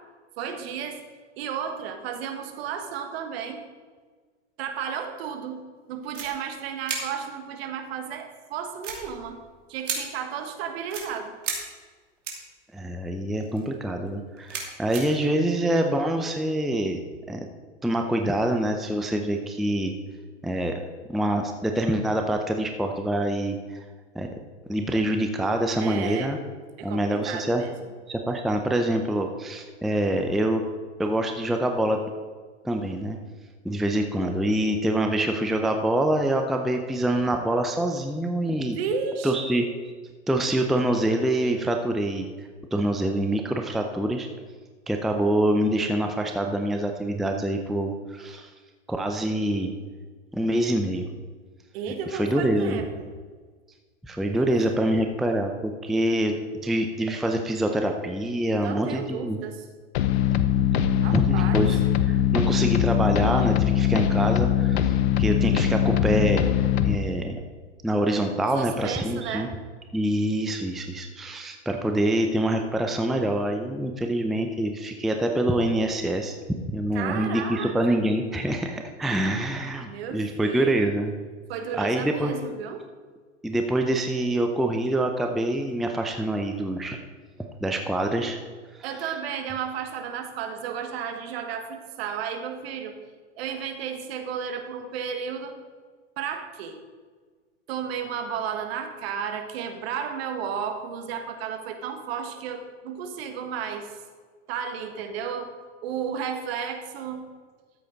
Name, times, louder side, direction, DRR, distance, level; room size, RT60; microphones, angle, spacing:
voice 1, 0.4-1.0 1.4-3.6 4.6-5.6 5.9-9.4 9.7-11.4 25.8-26.3 26.8-27.9 38.7-39.3 51.7-53.1 54.3-55.2 58.6-59.6 61.0-61.6 68.5-69.5 76.9-78.0 79.9-80.9 81.5-82.9 88.8-93.0 93.4-95.6 96.2-96.8 97.7-103.9 104.5-105.5 105.8-107.3, right 7 dB, 55° right, 6 dB, 1.6 m, -33 dB
sound 1, 6.1-6.3 6.8-7.0 8.8-9.4 9.8-10.0 10.9-11.1 11.4-11.6 12.2-12.5 13.4-13.7 14.1-15.0, right 6 dB, 75° right, 2.7 m, -32 dB
voice 2, 12.7-17.0 17.3-17.5 17.8-19.9 20.4-20.8 21.1-23.6 24.1-24.3 24.7-26.4 26.8-27.6 28.1-30.6 31.0-32.0 32.6-33.2 33.6-38.8 39.2-39.6 40.3-42.3 42.7-44.3 44.9-48.5 48.9-49.7 50.3-51.1 52.1-52.8 54.0-56.4 56.6-59.4 61.0-61.8 62.1-67.4 67.8-69.5 69.9-76.4 76.7-81.1 81.7-82.3 83.4-87.0 87.6-88.4, right 1 dB, ahead, 4 dB, 0.5 m, -25 dB
sound 2, 59.9-66.9, left 10 dB, 60° left, 0.9 m, -22 dB
13.5 x 7.8 x 4.0 m, 1.5 s
hypercardioid pair, 105°, 37 cm